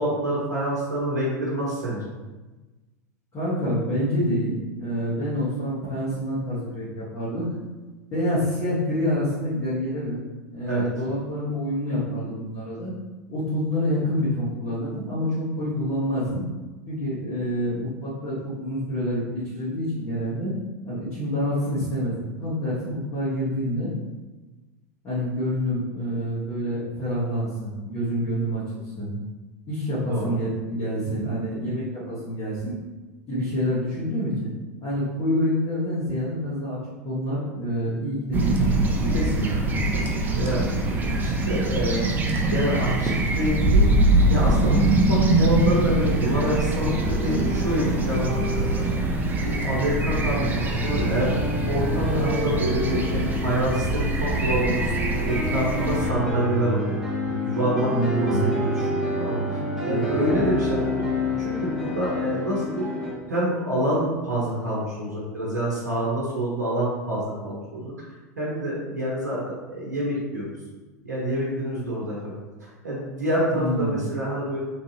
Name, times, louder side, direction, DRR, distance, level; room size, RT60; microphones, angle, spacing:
voice 1, 0.0-2.1 10.7-10.9 30.1-30.4 39.1-39.3 39.6-40.9 41.2-42.0 42.5-43.9 44.2-50.5 50.8-51.3 51.6-57.0 57.3-59.6 59.9-61.1 61.4-62.9 63.3-67.9 68.4-70.5 71.0-72.3 72.8-74.6, right 1 dB, 80° right, -5 dB, 0.8 m, -27 dB
voice 2, 3.3-7.5 8.1-10.2 10.5-12.9 13.3-16.4 16.9-20.5 20.8-23.9 25.0-28.6 29.0-29.1 29.7-32.7 33.3-34.5 34.8-36.8 37.0-38.5 39.0-39.7 57.9-58.5 59.9-60.1 73.5-74.0, equal, 35° left, -10 dB, 1.3 m, -27 dB
sound 1, 38.3-56.1, right 1 dB, 20° right, 0.4 m, -23 dB
sound 2, 46.0-63.1, left 1 dB, ahead, 0.9 m, -29 dB
3.3 x 2.5 x 2.7 m, 1.2 s
figure-of-eight pair, 85°, 9 cm